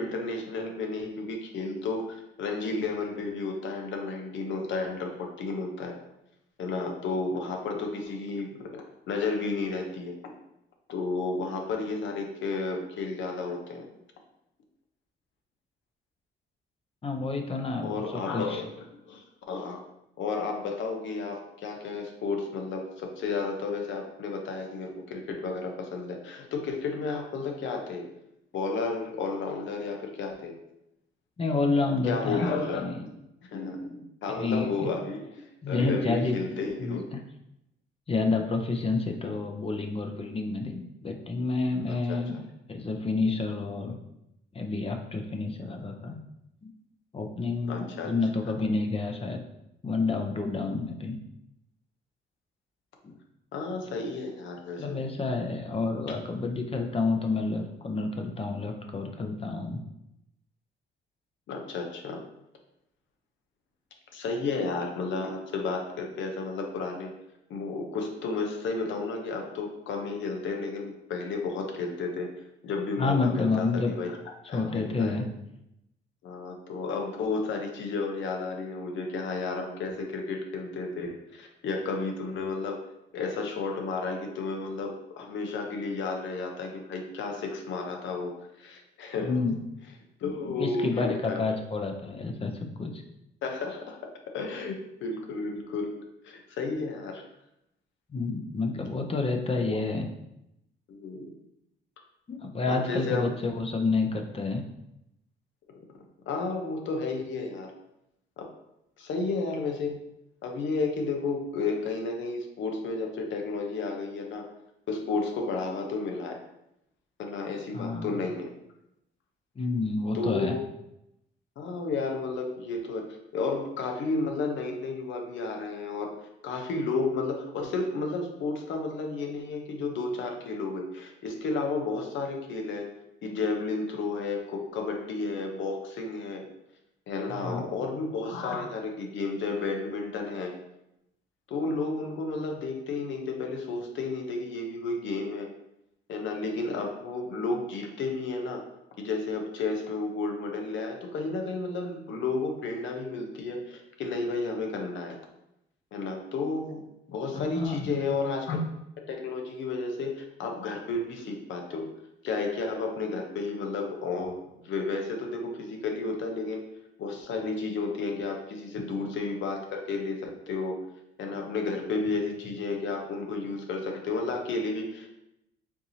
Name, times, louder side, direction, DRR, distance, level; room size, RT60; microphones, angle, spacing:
voice 1, 0.0-6.0 6.6-10.3 10.9-13.9 17.8-19.8 20.2-28.0 28.5-30.5 32.0-37.1 41.9-42.2 47.7-48.1 53.5-55.0 61.5-62.2 64.1-67.1 67.5-72.3 72.6-74.1 74.5-75.2 76.2-82.8 83.1-88.3 88.6-89.4 90.2-91.5 93.4-95.9 96.2-97.2 99.7-99.8 100.9-101.3 102.7-103.3 106.3-107.7 108.4-108.5 109.0-110.0 110.4-114.5 114.9-116.4 117.2-118.5 120.1-120.6 121.6-123.0 123.3-132.9 133.2-136.5 137.1-140.5 141.5-145.5 146.1-148.6 149.0-155.2 155.9-156.8 157.1-158.6 159.1-161.9 162.2-164.4 164.6-166.6 167.0-170.8 171.2-175.1, left 3 dB, 70° left, 2 dB, 0.8 m, -32 dB
voice 2, 17.0-18.0 18.3-18.6 31.4-32.5 32.8-33.0 34.3-34.9 35.6-36.4 36.8-37.2 38.1-42.4 42.7-43.9 44.5-46.2 46.6-46.7 47.1-49.4 49.8-51.2 53.0-53.1 54.8-59.8 73.0-73.9 74.5-75.3 89.2-89.6 90.6-93.0 98.1-100.1 102.3-104.6 117.7-118.1 119.6-120.5 137.3-137.6 157.3-158.0, left 3 dB, 30° left, 4 dB, 0.6 m, -29 dB
4.5 x 2.6 x 2.8 m, 0.83 s
cardioid pair, 90°, 20 cm